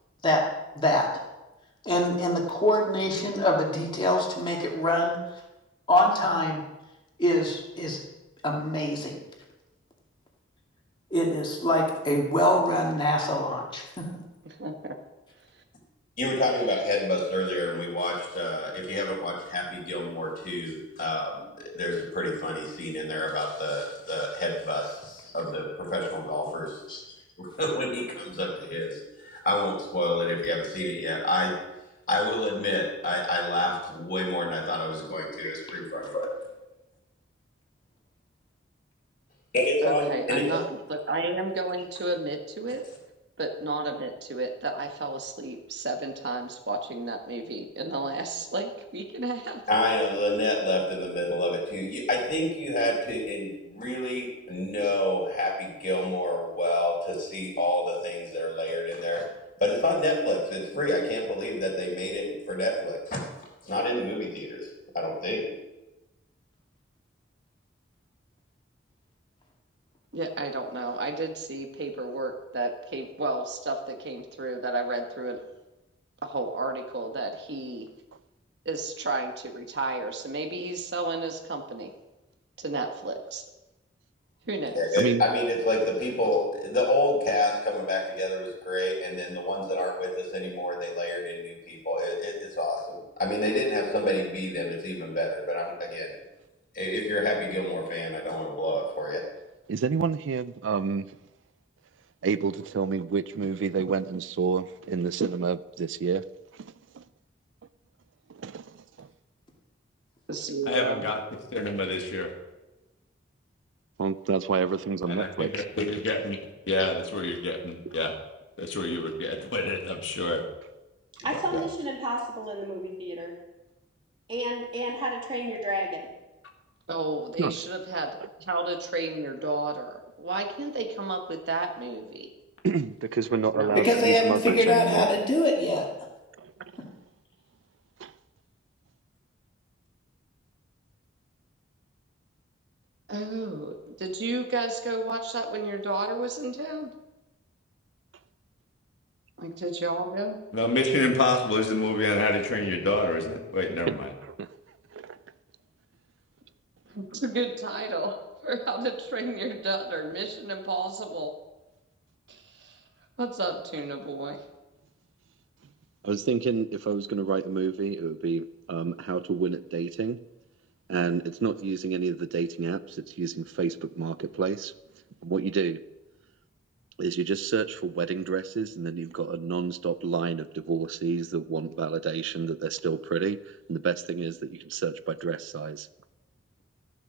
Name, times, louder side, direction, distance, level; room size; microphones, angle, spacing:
voice 1, 0.2-1.1 1.8-5.2 5.9-6.6 7.2-8.0 8.4-9.2 11.1-14.1 26.9-27.0 35.7-36.3 133.8-135.9, left 1 dB, 25° left, 2.3 m, -24 dB
voice 2, 14.4-14.9 39.8-42.8 43.4-49.6 70.1-75.4 76.2-77.9 78.6-81.9 82.6-83.4 84.5-84.8 110.3-111.1 126.9-132.3 133.5-134.1 143.1-146.9 149.4-150.4 156.9-161.3 162.3-162.7 163.2-164.4, right 2 dB, 60° right, 1.3 m, -32 dB
voice 3, 16.2-21.4 21.7-26.8 27.4-31.5 32.1-36.2 39.5-40.6 49.7-59.2 59.6-63.2 63.6-64.7 64.9-65.4 84.7-96.1 96.7-99.2, left 1 dB, 45° left, 3.8 m, -28 dB
voice 4, 99.7-101.1 102.2-106.3 106.5-107.0 108.3-109.1 114.0-115.6 127.4-127.6 132.6-135.1 136.4-136.5 138.0-138.1 153.9-154.0 154.3-154.5 154.9-155.2 166.0-170.2 170.9-174.7 175.2-175.8 177.0-183.4 183.7-185.9, right 5 dB, 85° right, 0.4 m, -29 dB
voice 5, 110.7-111.2 111.5-112.3 115.1-116.4 116.7-118.1 118.6-120.4 121.3-121.6 150.5-154.1, left 2 dB, 90° left, 1.8 m, -27 dB
voice 6, 121.2-123.3 124.3-126.1, equal, 25° right, 2.1 m, -31 dB
14.0 x 7.1 x 6.3 m
head